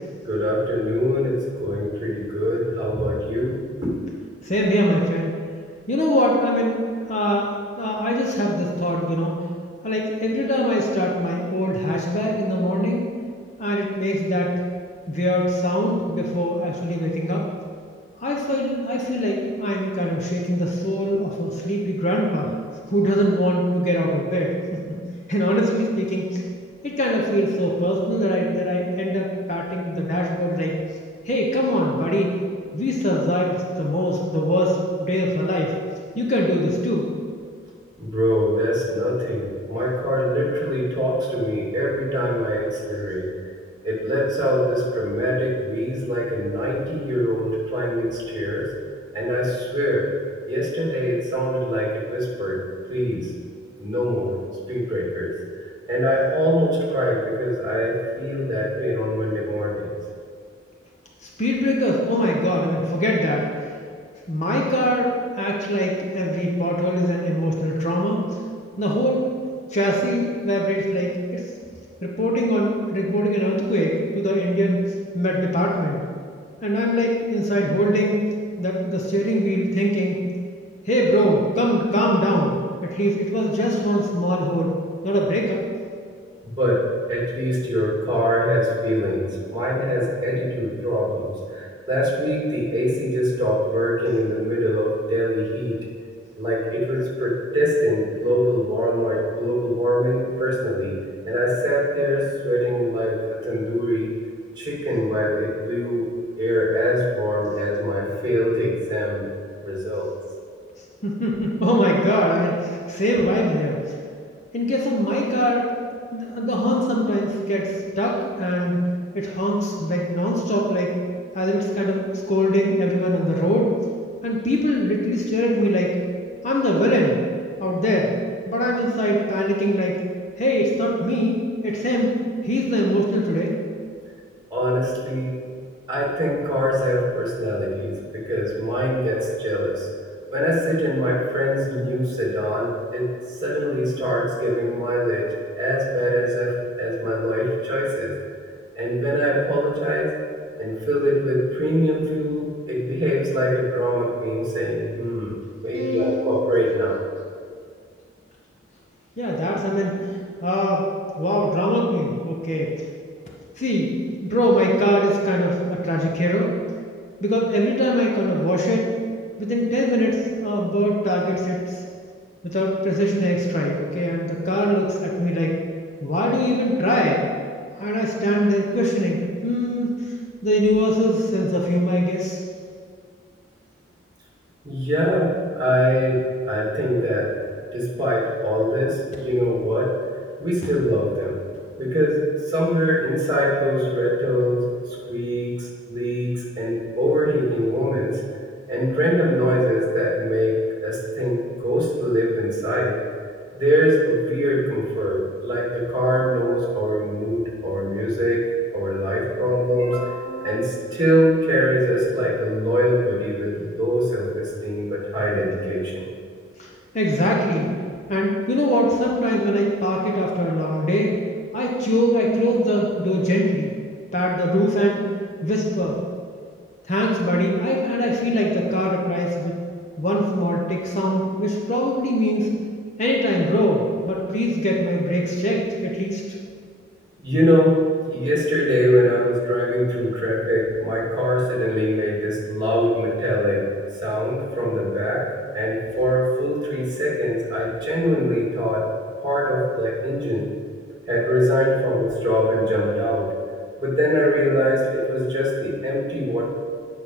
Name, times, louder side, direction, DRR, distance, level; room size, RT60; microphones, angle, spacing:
voice 1, 0.2-3.5 3.8-3.9 38.0-43.3 43.8-48.7 49.1-50.0 50.5-52.6 52.9-53.3 53.8-54.4 54.7-59.9 86.4-86.8 87.1-95.7 96.4-100.9 101.3-104.1 104.6-106.0 106.4-109.2 109.6-110.1 134.5-135.3 135.9-139.9 140.3-143.1 143.4-145.3 145.6-148.1 148.8-150.1 150.6-157.0 184.6-186.2 186.5-187.3 187.7-189.9 190.4-191.3 191.8-192.2 192.4-194.7 195.1-198.1 198.7-200.5 200.8-203.0 203.5-208.4 208.7-216.1 237.2-237.8 238.1-243.6 244.0-245.3 245.5-248.8 249.2-250.5 251.1-253.2 253.8-256.5, equal, 20° right, -4 dB, 2.6 m, -23 dB
voice 2, 4.4-5.3 5.9-6.7 7.1-9.5 9.8-13.0 13.6-14.6 15.1-17.4 18.2-22.5 22.9-25.0 25.3-26.4 26.8-30.8 31.3-32.3 32.7-35.7 36.1-37.1 61.4-63.5 64.3-68.2 68.8-69.3 69.7-71.5 72.0-74.8 75.1-76.0 76.6-78.2 78.6-80.3 80.9-84.7 85.0-85.6 111.0-113.8 114.5-115.6 116.1-121.0 121.3-123.8 124.2-126.0 126.4-127.2 127.6-128.1 128.5-130.0 130.4-132.1 132.4-133.5 155.7-156.1 159.2-160.9 161.2-162.7 163.6-163.9 164.2-166.5 167.2-168.9 169.4-171.8 172.4-175.6 176.0-177.3 177.7-180.1 180.4-182.4 216.6-216.7 216.9-217.7 218.1-221.1 221.5-223.7 224.1-225.0 225.4-226.0 226.9-229.6 230.0-232.5 233.0-236.2, equal, 35° left, -1 dB, 1.0 m, -22 dB
9.3 x 6.2 x 5.7 m, 2.1 s
head